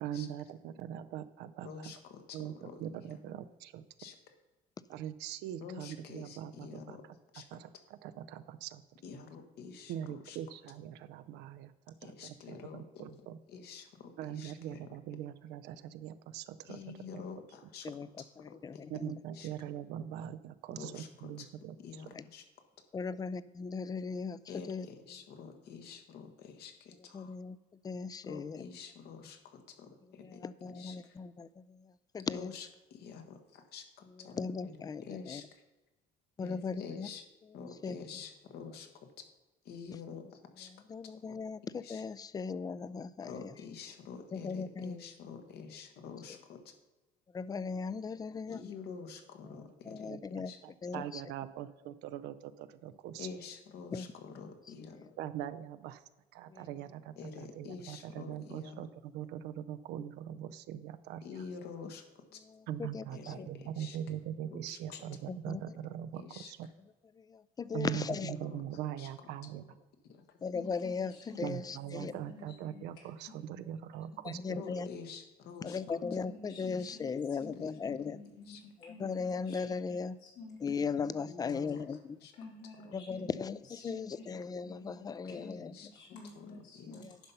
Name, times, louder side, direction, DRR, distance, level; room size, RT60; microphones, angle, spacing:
voice 1, 0.0-1.9 2.3-3.8 4.9-7.0 7.5-8.8 9.9-13.4 14.2-16.8 17.1-17.2 18.9-21.8 50.1-53.3 55.2-56.0 56.3-61.4 62.7-66.7 67.7-69.6 71.4-74.6, right 10 dB, 90° right, 11 dB, 0.5 m, -42 dB
voice 2, 1.6-3.2 4.0-4.2 5.6-7.0 7.3-7.5 9.0-10.4 12.0-13.1 13.5-15.0 16.7-17.9 19.3-19.5 20.8-21.5 21.8-22.5 24.5-27.3 28.2-31.2 32.3-34.7 35.0-35.6 36.4-37.2 37.5-39.3 39.6-40.3 40.6-40.7 41.8-42.0 43.2-46.8 48.5-50.1 50.5-50.6 53.2-55.1 57.2-58.8 61.2-62.4 63.1-64.0 64.5-65.0 66.1-66.5 68.4-68.6 69.0-69.3 70.1-70.2 74.5-76.0 76.6-77.0 77.4-77.7 78.0-78.1 78.5-78.6 81.3-81.8 82.2-82.3 82.8-82.9 83.8-83.9 85.3-85.9 86.3-87.0, left 6 dB, 75° left, 7 dB, 1.3 m, -48 dB
voice 3, 18.4-19.1 22.1-22.2 22.9-24.9 27.1-27.6 27.8-28.6 30.0-32.6 34.1-35.4 36.4-37.1 37.8-38.2 40.6-43.5 44.3-45.0 46.3-46.4 47.3-48.6 49.5-50.5 50.8-51.3 53.9-54.1 54.4-54.5 54.9-55.1 56.5-56.7 62.4-63.5 65.0-65.6 67.2-68.4 70.4-72.1 74.2-74.9 75.6-78.2 78.8-80.2 80.6-82.2 82.9-85.7 86.9-87.2, left 5 dB, 20° left, 18 dB, 0.4 m, -38 dB
voice 4, 70.5-73.4 74.4-74.6 76.0-77.1 77.4-81.1 82.4-83.3 83.7-84.4 84.6-85.0 85.3-87.1, left 3 dB, 90° left, -3 dB, 2.9 m, -50 dB
10.0 x 5.7 x 5.5 m, 1.1 s
cardioid pair, 110°, 17 cm